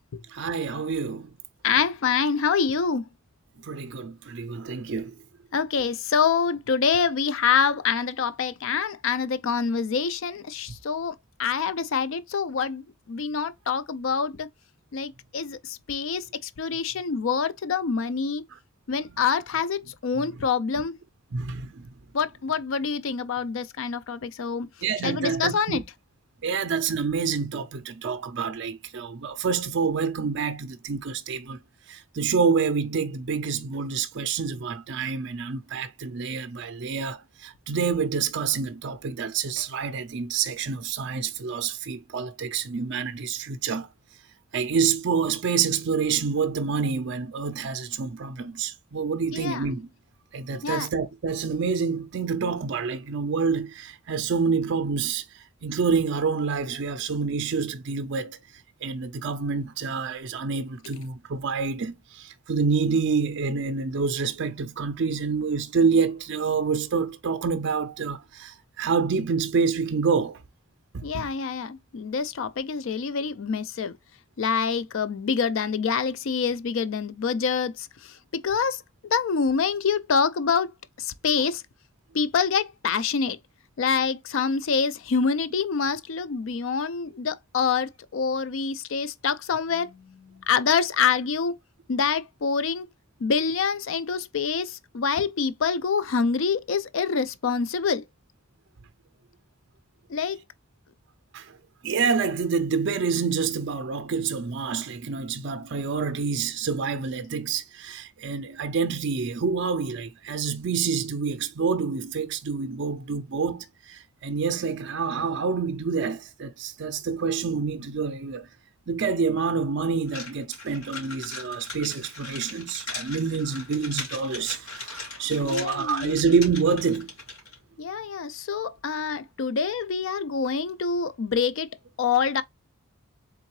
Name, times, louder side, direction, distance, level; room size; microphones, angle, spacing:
voice 1, 0.3-1.3 3.6-5.1 18.9-19.0 20.2-20.3 21.3-21.9 24.8-25.8 26.4-31.6 31.9-43.9 44.5-49.9 50.3-55.2 55.6-58.4 58.8-70.4 70.9-71.3 101.3-101.5 101.8-118.5 118.9-127.1, right 5 dB, 55° right, 0.4 m, -27 dB
voice 2, 1.6-3.0 5.5-11.1 11.4-14.5 14.9-18.4 18.9-20.9 22.1-24.7 25.0-25.8 49.3-49.6 50.6-50.9 71.0-73.9 74.4-77.9 78.4-78.8 79.1-80.7 81.0-81.6 82.1-83.4 83.8-89.9 90.5-91.5 91.9-92.9 93.2-98.0 100.1-100.4 125.4-126.2 127.8-131.7 132.0-132.4, left 6 dB, 60° left, 0.4 m, -26 dB
sound 1, 120.1-127.6, left 3 dB, 80° left, 2.3 m, -39 dB
3.7 x 3.6 x 3.0 m
head